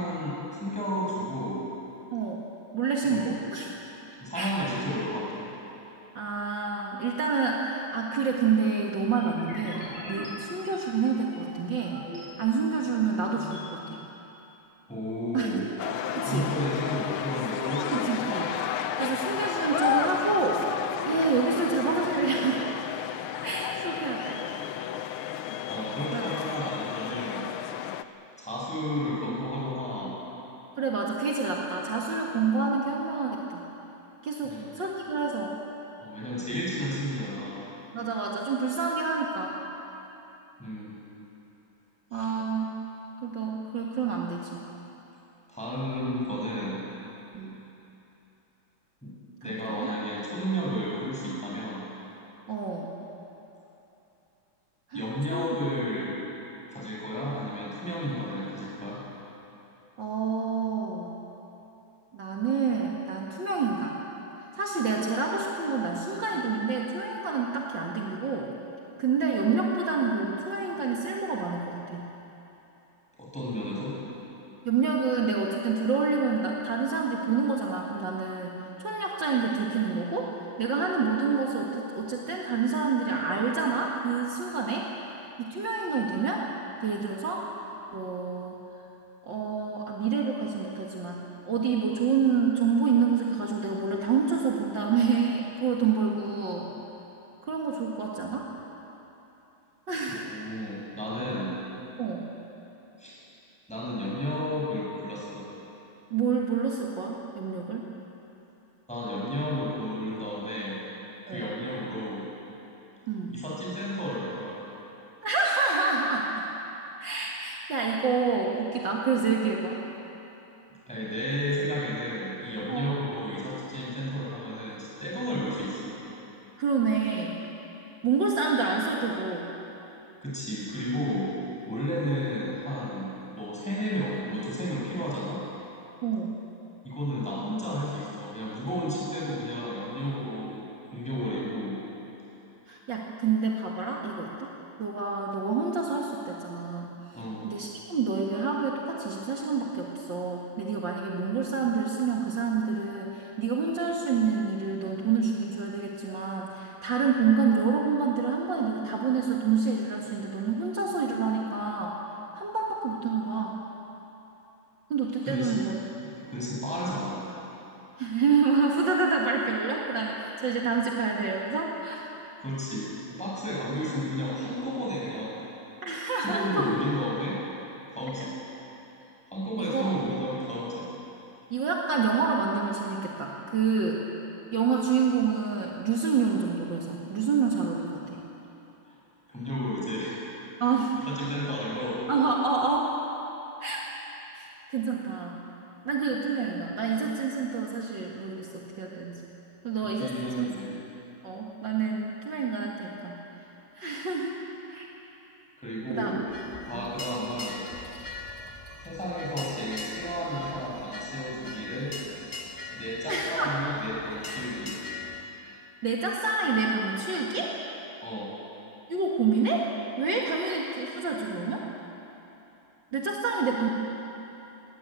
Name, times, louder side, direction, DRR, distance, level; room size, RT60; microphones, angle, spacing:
voice 1, 0.0-1.6 3.0-3.4 4.2-5.5 14.9-15.7 16.1-18.5 25.7-27.5 28.4-30.2 34.4-34.7 36.0-37.6 40.6-41.0 42.1-42.3 45.5-46.9 49.0-49.1 49.4-51.9 54.9-56.2 56.7-59.0 73.2-74.0 100.1-101.5 103.0-103.2 103.7-105.5 108.9-110.8 111.3-112.3 113.3-114.6 120.7-126.0 130.2-131.3 131.7-135.4 136.8-141.8 147.1-147.5 165.2-165.6 166.2-167.2 172.4-175.4 176.2-177.4 177.9-178.3 179.3-180.9 188.9-189.0 189.3-190.2 190.6-190.8 191.1-192.0 199.8-200.8 205.6-206.2 206.7-207.6 208.8-212.0 212.7-214.8 218.0-218.3, equal, 5° left, -6 dB, 7.4 m, -32 dB
voice 2, 2.1-2.4 2.7-3.7 4.3-4.5 6.2-12.0 12.4-13.8 15.3-15.5 16.2-16.5 17.9-18.5 19.0-20.6 21.0-22.7 23.4-24.5 26.1-26.2 30.8-33.7 34.2-35.6 37.9-39.6 42.1-42.8 43.2-44.6 47.3-47.6 49.4-49.9 52.5-52.9 54.9-55.0 55.3-55.5 60.0-61.1 62.1-64.0 64.5-68.5 69.0-72.0 74.7-80.3 80.6-85.1 85.4-86.5 86.8-87.5 87.9-88.6 89.3-96.7 97.4-98.5 99.9-100.2 102.0-102.3 106.1-107.8 111.3-111.4 113.1-113.4 115.2-116.5 117.0-119.8 122.7-123.0 126.6-127.4 128.0-129.5 136.0-136.3 142.7-144.5 144.8-146.9 147.4-162.0 162.3-163.6 164.9-165.8 168.0-172.0 175.8-176.8 178.2-178.3 179.6-179.8 181.5-184.0 184.5-188.2 190.6-190.9 192.1-192.9 193.6-193.9 194.3-195.4 195.8-199.2 199.6-200.1 200.4-200.5 201.2-203.2 203.8-204.4 204.7-204.9 205.9-206.1 206.7-206.9 213.1-213.5 215.4-217.6 218.9-219.7 220.0-221.6 222.9-223.7, right 5 dB, 60° right, -2 dB, 2.4 m, -28 dB
sound 1, 9.1-12.2 12.7-13.7, left 1 dB, 55° left, 7.0 m, -41 dB
sound 2, 15.8-28.0, left 11 dB, 85° left, 1.6 m, -32 dB
sound 3, 206.3-215.2, left 3 dB, 20° left, 2.0 m, -40 dB
21.0 x 19.0 x 9.1 m, 3.0 s
omnidirectional pair, 2.3 m